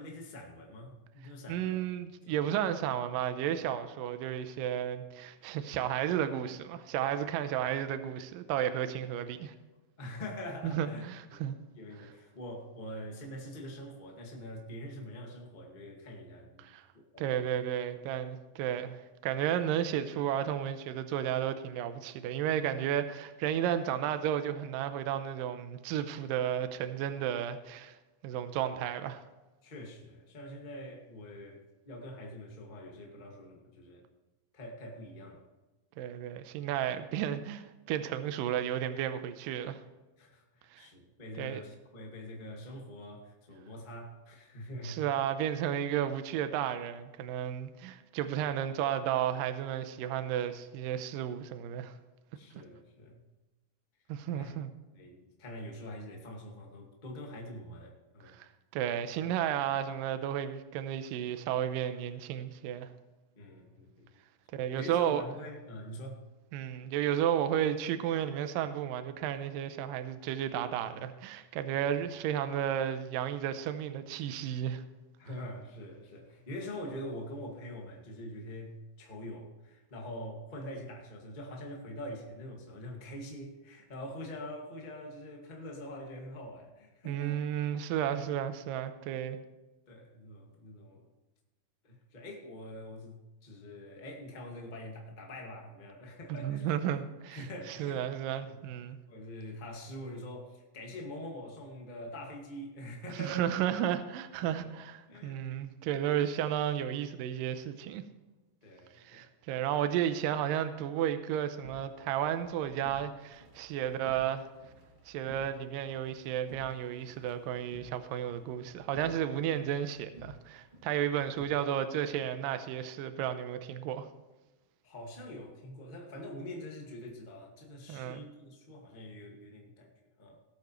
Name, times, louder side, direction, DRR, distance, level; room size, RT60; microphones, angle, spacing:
voice 1, 0.0-1.8 2.2-2.5 7.5-7.6 10.0-16.7 16.9-17.5 29.6-34.0 34.5-35.5 40.2-45.0 52.3-53.2 54.3-54.5 54.9-58.4 63.3-64.1 64.7-66.2 71.7-71.9 75.2-87.4 89.9-91.0 91.8-96.7 97.3-98.0 98.4-98.6 99.1-103.4 103.8-103.9 104.6-104.8 105.1-105.6 108.6-109.3 124.8-129.9 130.2-130.4, left 1 dB, 20° left, 0 dB, 1.2 m, -44 dB
voice 2, 1.5-9.5 10.6-11.6 16.6-16.8 17.2-27.9 28.2-29.2 36.0-39.8 40.7-40.9 41.4-41.6 44.8-52.0 54.1-54.7 58.3-58.5 58.7-62.9 64.5-65.2 66.5-74.8 87.1-89.4 96.4-99.0 103.1-108.0 109.0-114.4 115.1-124.1 127.9-128.2, right 10 dB, 80° right, 10 dB, 2.3 m, -33 dB
sound 1, 111.6-121.5, equal, 20° right, 1.5 m, -54 dB
18.5 x 8.3 x 3.1 m, 1.1 s
omnidirectional pair, 4.1 m